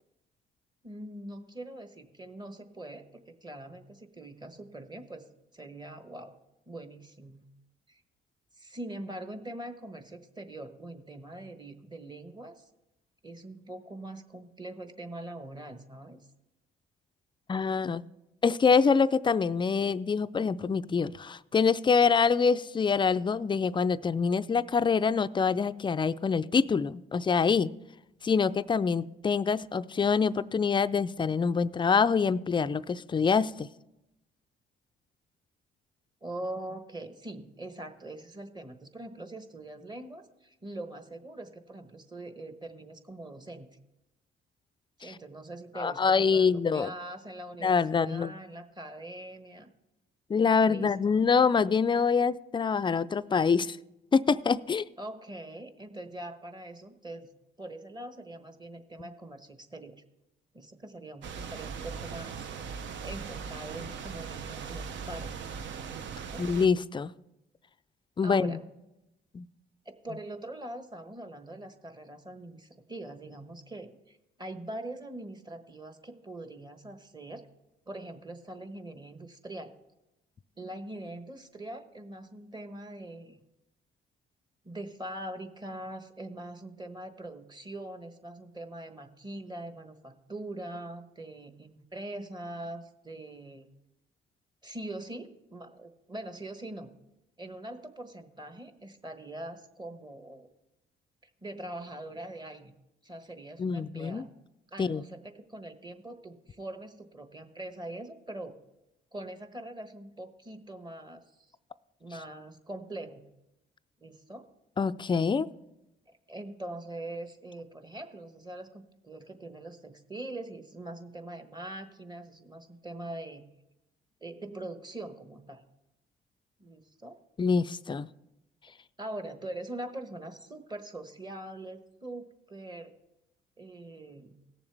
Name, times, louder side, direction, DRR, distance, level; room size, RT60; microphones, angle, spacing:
voice 1, 0.8-5.2 5.5-6.4 6.7-7.5 7.9-8.0 8.6-12.7 13.2-16.3 36.2-43.7 45.0-49.7 50.6-51.2 55.0-57.3 57.6-60.0 60.5-62.5 62.9-65.3 66.1-66.4 68.2-68.6 69.8-77.5 77.9-79.7 80.6-83.4 84.6-93.7 94.6-96.9 97.4-100.5 101.4-102.7 103.0-104.3 104.7-108.6 109.1-111.5 112.0-113.2 114.0-114.5 116.1-123.4 124.2-125.6 126.6-127.2 129.0-132.9 133.6-134.4, right 1 dB, 20° right, 7 dB, 1.1 m, -42 dB
voice 2, 17.5-18.0 18.4-27.7 28.2-33.7 45.8-46.9 47.6-48.3 50.3-53.8 54.1-54.8 66.4-67.1 68.2-68.6 69.3-69.5 103.6-104.2 104.8-105.0 114.8-115.5 127.4-128.1, left 5 dB, 25° left, 15 dB, 0.3 m, -25 dB
sound 1, 61.2-66.7, right 6 dB, 65° right, 0.7 m, -39 dB
17.5 x 7.1 x 3.4 m, 0.92 s
cardioid pair, 90°, 20 cm